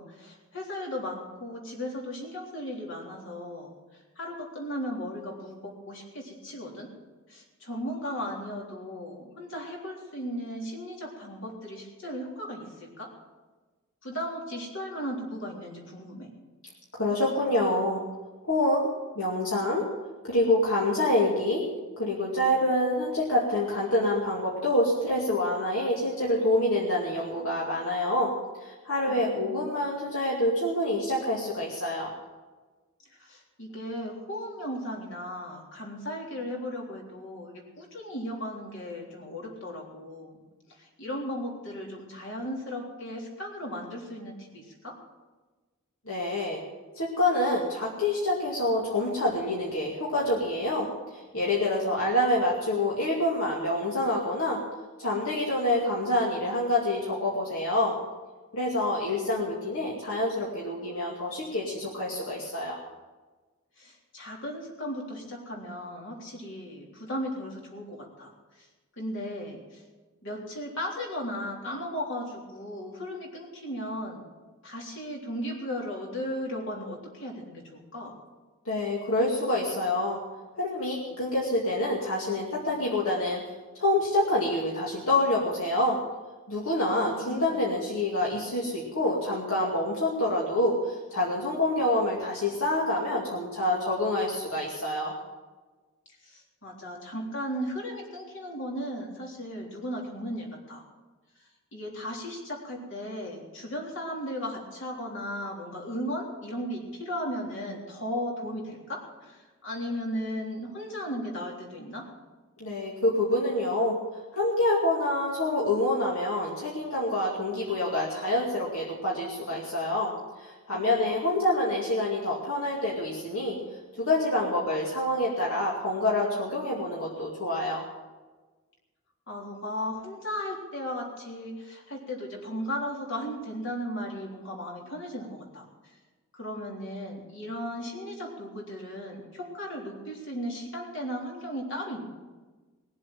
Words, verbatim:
회사 일도 많고 집에서도 신경 쓸 일이 많아서 하루가 끝나면 머리가 무겁고 쉽게 지치거든? 전문가가 아니어도 혼자 해볼 수 있는 심리적 방법들이 실제로 효과가 있을까? 부담 없이 시도할 만한 도구가 있는지 궁금해. 그러셨군요. 호흡, 명상, 그리고 감사 일기, 그리고 짧은 산책 같은 간단한 방법도 스트레스 완화에 실제로 도움이 된다는 연구가 많아요. 하루에 오 분만 투자해도 충분히 시작할 수가 있어요. 이게 호흡 명상이나 감살기를 해보려고 해도 이게 꾸준히 이어가는 게 좀 어렵더라고. 이런 방법들을 좀 자연스럽게 습관으로 만들 수 있는 팁이 있을까? 네. 습관은 작게 시작해서 점차 늘리는 게 효과적이에요. 예를 들어서 알람에 맞추고 일 분만 명상하거나 잠들기 전에 감사한 일을 한 가지 적어보세요. 그래서 일상 루틴에 자연스럽게 녹이면 더 쉽게 지속할 수가 있어요. 작은 습관부터 시작하면 확실히 부담이 덜해서 좋을 것 같아. 근데 며칠 빠지거나 까먹어 가지고 흐름이 끊기면 다시 동기부여를 얻으려고 하면 어떻게 해야 되는 게 좋을까? 네, 그럴 수가 있어요. 흐름이 끊겼을 때는 자신을 탓하기보다는 처음 시작한 이유를 다시 떠올려 보세요. 누구나 중단되는 시기가 있을 수 있고 잠깐 멈췄더라도 작은 성공 경험을 다시 쌓아가면 점차 적응할 수가 있어요. 맞아. 잠깐 흐름이 끊기는 거는 사실 누구나 겪는 일 같아. 이게 다시 시작할 때 주변 사람들과 같이 하거나 뭔가 응원 이런 게 필요하면은 더 도움이 될까? 아니면은 혼자 하는 게 나을 때도 있나? 네, 그 부분은요. 함께하거나 서로 응원하면 책임감과 동기부여가 자연스럽게 높아질 수가 있어요. 반면에 혼자만의 시간이 더 편할 때도 있으니 두 가지 방법을 상황에 따라 번갈아 적용해 보는 것도 좋아요. 아 너가 혼자 할 때와 같이 할 때도 이제 번갈아서도 한 된다는 말이 뭔가 마음이 편해지는 것 같아. 그러면은 이런 심리적 도구들은 효과를 높일 수 있는 시간대나 환경이 따로 있나?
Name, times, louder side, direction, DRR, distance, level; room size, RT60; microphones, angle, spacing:
voice 1, 0.0-6.9 7.3-13.1 14.0-16.3 29.1-29.6 33.1-40.4 40.7-44.9 63.8-68.3 68.6-68.7 69.0-69.8 70.2-74.2 74.6-78.1 86.8-87.5 96.2-100.8 101.7-112.1 120.7-121.0 129.3-136.0 136.3-142.0, equal, 55° left, -1 dB, 3.6 m, -36 dB
voice 2, 17.0-18.0 18.4-18.9 19.2-19.8 20.2-21.7 22.0-28.3 28.6-32.1 46.1-46.6 47.0-54.6 55.0-58.0 58.5-62.8 78.7-80.2 80.6-83.5 83.8-86.0 86.5-95.1 112.6-114.0 114.3-120.1 120.4-123.6 124.0-127.9, left 1 dB, 70° left, -4 dB, 2.4 m, -27 dB
20.5 x 7.8 x 7.7 m, 1.3 s
head